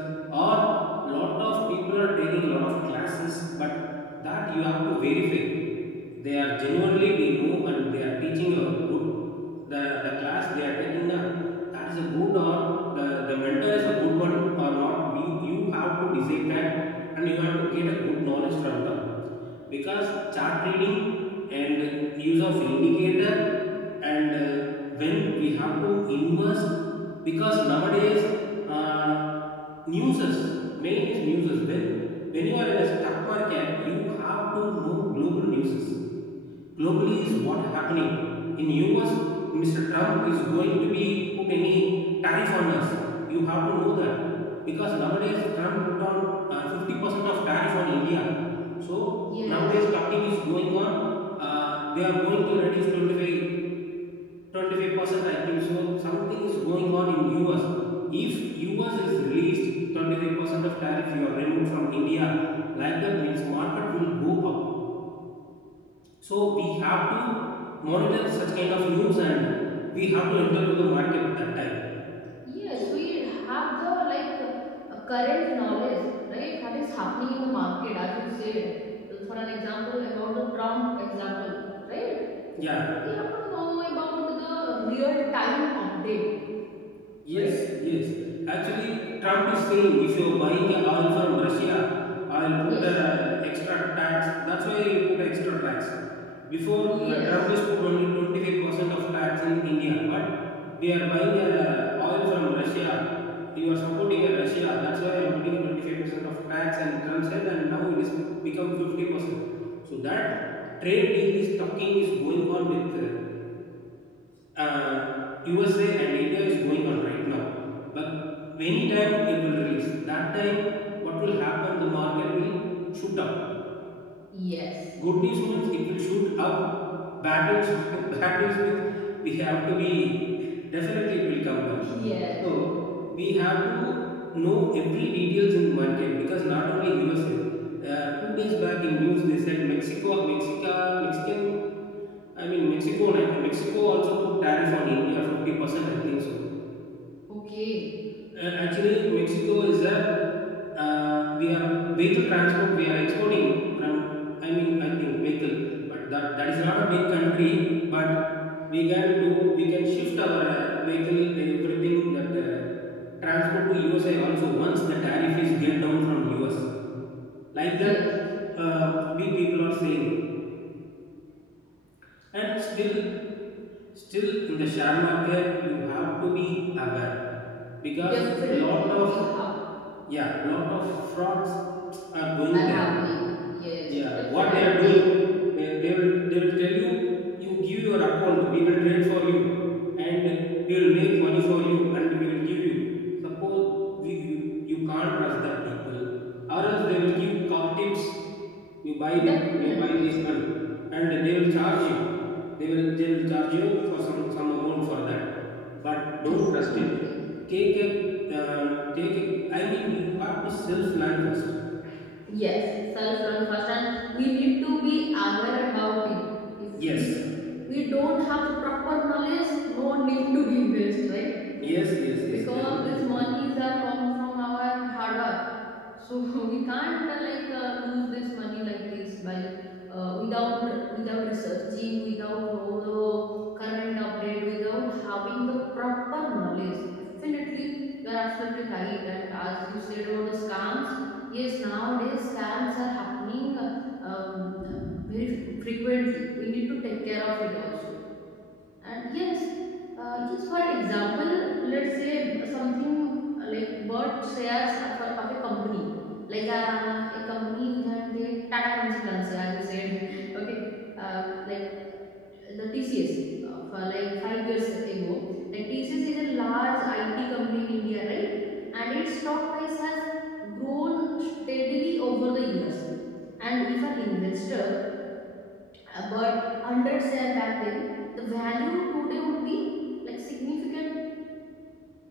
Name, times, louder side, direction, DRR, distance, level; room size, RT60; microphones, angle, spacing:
voice 1, 0.3-0.7 1.0-3.8 4.2-5.5 6.1-9.0 9.7-11.3 11.7-12.7 12.9-16.7 17.2-19.0 19.7-21.0 21.5-23.4 24.0-24.7 24.9-26.6 27.2-28.3 28.7-29.2 29.9-31.9 32.3-35.9 36.8-38.2 38.6-39.2 39.5-41.9 42.2-42.9 43.3-44.2 44.7-48.3 48.8-49.2 49.5-51.0 51.4-53.5 54.5-57.7 58.1-62.4 62.7-64.6 66.2-67.4 67.8-69.5 69.9-71.8 72.8-72.9 82.6-82.9 87.2-87.5 87.8-88.1 88.5-91.9 92.3-95.9 96.5-100.3 100.8-103.1 103.5-109.4 109.9-110.3 110.8-113.2 114.6-115.1 115.4-117.5 117.9-118.1 118.5-120.7 121.0-122.6 122.9-123.4 124.9-126.6 127.1-128.8 129.2-131.9 132.4-132.7 133.1-134.0 134.3-137.4 137.8-141.5 142.4-146.4 148.3-150.1 150.8-154.1 154.4-155.6 155.9-158.2 158.7-162.7 163.2-166.6 167.5-168.0 168.5-170.1 172.3-173.1 174.1-177.2 177.8-178.2 178.5-179.2 180.1-181.5 182.1-182.8 183.9-185.0 185.5-187.0 187.4-189.5 190.0-190.4 190.7-192.8 193.2-196.1 196.5-198.1 198.8-200.5 200.9-202.0 202.6-205.2 205.8-206.9 207.5-208.0 208.3-211.4 216.8-217.0 221.6-223.1 244.6-244.9, left 1 dB, 45° left, -4 dB, 1.8 m, -25 dB
voice 2, 49.2-49.7 72.4-74.5 74.9-78.7 79.1-81.6 81.9-82.2 83.0-86.3 87.3-87.6 88.6-88.8 92.6-92.9 96.9-97.3 124.3-124.8 131.8-132.4 133.4-133.6 147.3-147.9 167.8-168.1 172.4-173.1 178.1-179.5 182.5-185.0 199.2-200.0 206.2-206.3 206.7-207.2 211.8-212.6 212.9-216.3 216.6-217.2 217.7-221.4 222.2-225.4 226.0-229.5 229.9-233.2 233.6-237.7 238.0-240.9 241.3-243.7 244.0-248.0 248.8-249.5 249.9-253.1 253.4-255.8 256.3-260.7 261.0-262.0 262.4-263.1 263.4-265.2 265.5-268.4 268.7-270.0 270.4-272.8 273.4-274.8 275.9-277.9 278.1-279.7 280.0-280.8, equal, 10° left, -7 dB, 1.3 m, -29 dB
8.5 x 5.7 x 5.3 m, 2.5 s
head